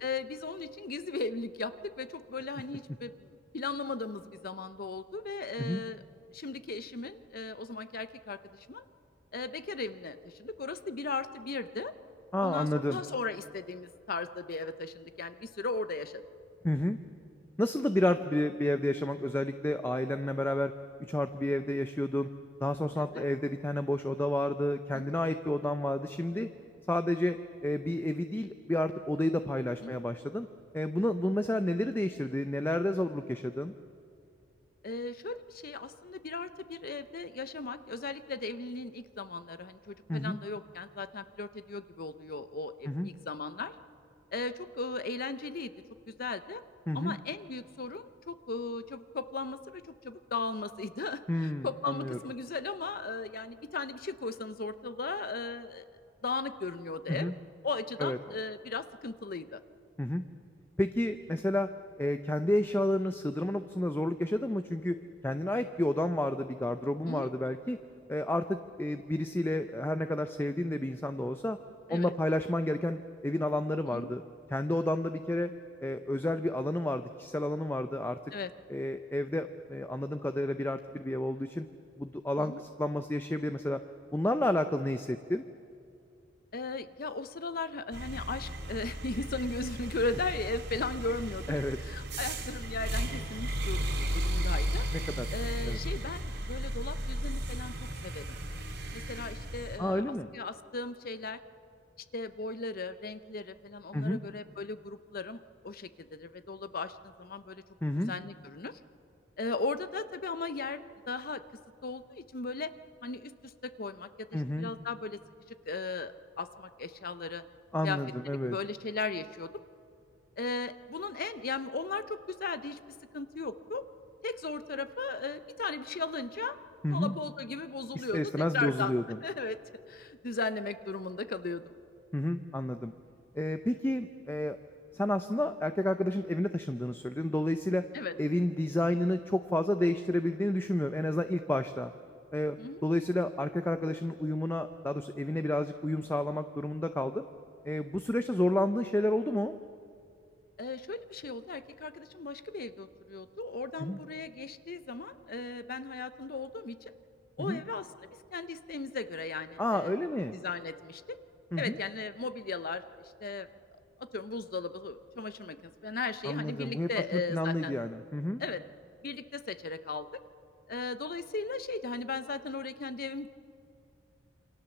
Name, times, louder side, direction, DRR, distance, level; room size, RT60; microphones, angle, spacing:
voice 1, 0.0-6.0 6.3-8.8 9.3-11.9 12.4-16.2 23.0-23.3 24.9-25.1 29.8-30.0 34.8-43.7 44.3-45.7 46.1-46.6 46.9-55.9 56.2-57.3 57.6-59.6 67.1-67.3 71.9-72.1 73.9-74.1 78.3-78.5 82.4-82.6 86.5-94.8 95.3-97.7 98.0-98.4 98.9-101.4 102.1-107.6 108.1-108.8 109.4-111.4 111.8-112.7 113.0-115.2 115.5-117.4 117.8-118.0 118.4-119.5 120.4-122.8 123.1-123.8 124.2-126.6 126.9-128.9 129.2-129.6 129.9-131.6 137.9-138.1 142.6-142.8 150.6-156.9 157.4-159.9 160.3-161.2 161.6-162.8 163.2-163.5 164.0-167.7 168.4-168.6 169.0-170.2 170.7-173.3, left 3 dB, 50° left, 12 dB, 0.8 m, -37 dB
voice 2, 12.3-13.0 16.6-17.0 17.6-20.7 21.0-22.3 22.6-26.5 26.9-27.4 27.6-30.5 30.7-33.7 40.1-40.4 42.9-43.1 46.9-47.2 51.3-52.2 57.1-57.3 58.0-58.2 60.0-60.2 60.8-61.7 62.0-65.0 65.2-67.8 68.1-71.6 71.9-74.2 74.5-75.5 75.8-78.2 78.7-81.7 82.0-83.8 84.1-85.4 91.5-91.8 94.9-95.3 95.6-95.8 99.8-100.3 103.9-104.2 107.8-108.1 114.3-114.7 117.7-118.6 126.8-127.1 127.9-129.2 132.1-132.9 133.3-134.6 134.9-137.8 138.2-141.9 142.3-142.6 142.8-147.2 147.6-149.5 153.8-154.0 157.4-157.6 159.6-160.4 161.5-161.8 166.2-168.4, left 1 dB, 10° left, 8 dB, 0.6 m, -30 dB
sound 1, 87.9-99.8, right 1 dB, 65° right, 3.4 m, -35 dB
28.0 x 24.5 x 7.1 m, 2.5 s
head